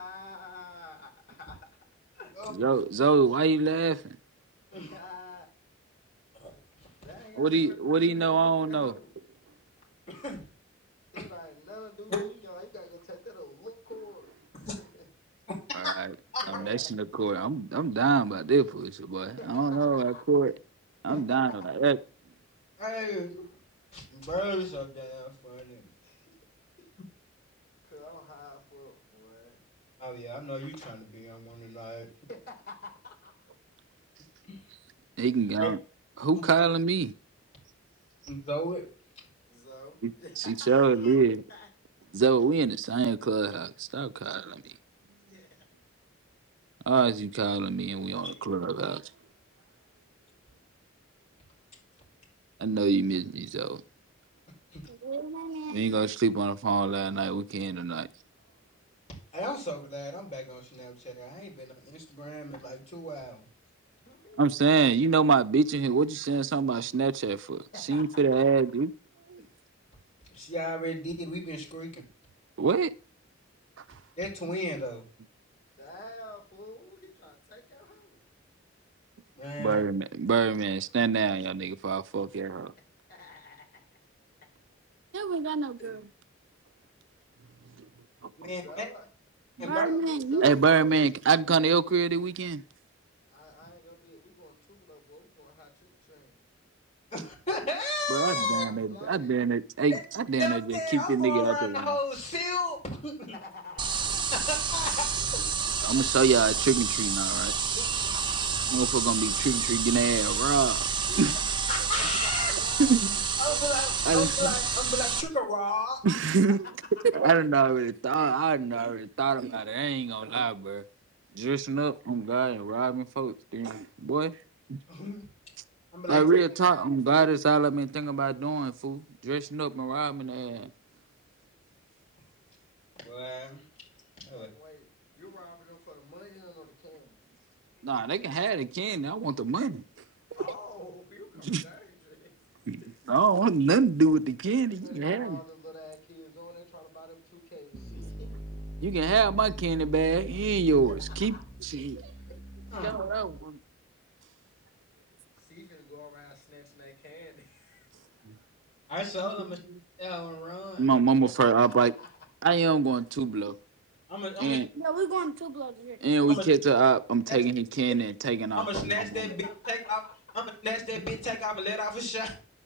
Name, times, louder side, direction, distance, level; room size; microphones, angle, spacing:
voice 1, 0.0-1.7 2.1-2.3 4.7-5.5 7.0-9.1 11.1-14.4 14.6-15.1 16.4-17.3 19.4-20.2 21.1-21.7 26.0-26.3 26.8-26.9 27.8-29.6 32.3-33.3 35.2-35.4 39.5-41.2 41.5-41.7 45.3-45.5 48.3-48.5 64.0-64.5 67.7-68.6 69.4-69.5 75.7-78.2 83.1-83.8 85.8-86.0 88.5-89.1 89.6-91.2 93.3-96.3 98.2-99.4 103.3-104.5 107.8-108.5 111.0-111.2 111.5-113.5 116.5-117.4 134.3-134.9 135.2-137.2 137.8-138.3 140.3-142.3 142.8-143.0 144.7-148.3 151.1-151.4 152.2-153.3 155.4-157.9 161.4-162.1 169.3-170.1, left 2 dB, 50° left, 3.7 m, -47 dB
voice 2, 2.5-4.2 7.4-8.9 15.7-16.1 16.5-20.5 21.0-22.0 35.2-35.8 36.2-37.1 40.0-41.4 42.1-44.4 46.9-49.0 52.6-53.8 54.9-58.1 64.4-68.9 69.3-69.4 72.6-72.9 79.6-82.7 85.1-86.0 88.4-88.5 89.6-92.6 98.1-101.9 105.8-107.5 108.7-110.9 111.2-111.3 112.8-113.0 113.5-113.6 114.1-114.5 116.0-116.6 117.0-120.8 121.4-124.4 124.7-124.8 126.1-130.7 137.8-139.8 141.5-141.6 142.7-142.8 143.1-145.4 148.8-151.3 151.6-152.1 152.8-153.6 158.3-158.4 160.8-161.9 162.4-163.6 164.4-169.3, right 5 dB, 70° right, 0.5 m, -26 dB
voice 3, 10.1-10.4 11.1-11.3 12.1-12.2 14.6-14.7 15.5-15.6 15.8-15.9 16.3-16.5 22.8-23.4 23.9-25.9 30.0-32.1 34.5-34.6 35.6-35.7 38.3-38.8 54.7-54.8 59.3-63.4 70.3-72.0 74.2-75.0 79.4-79.8 88.4-88.8 89.6-89.9 97.1-98.6 99.9-100.0 100.4-103.3 104.5-105.1 105.3-106.0 111.7-112.5 113.4-116.2 124.9-125.2 125.9-126.2 133.0-133.6 134.3-134.5 152.7-152.9 158.9-159.6 160.0-160.8 164.1-164.6 166.3-166.4 168.5-170.0 170.3-172.3, left 1 dB, 30° left, 4.6 m, -33 dB
sound 1, 103.8-115.2, right 6 dB, 25° right, 0.8 m, -29 dB
sound 2, 147.7-153.7, right 1 dB, 15° left, 0.8 m, -41 dB
11.5 x 5.1 x 7.4 m
head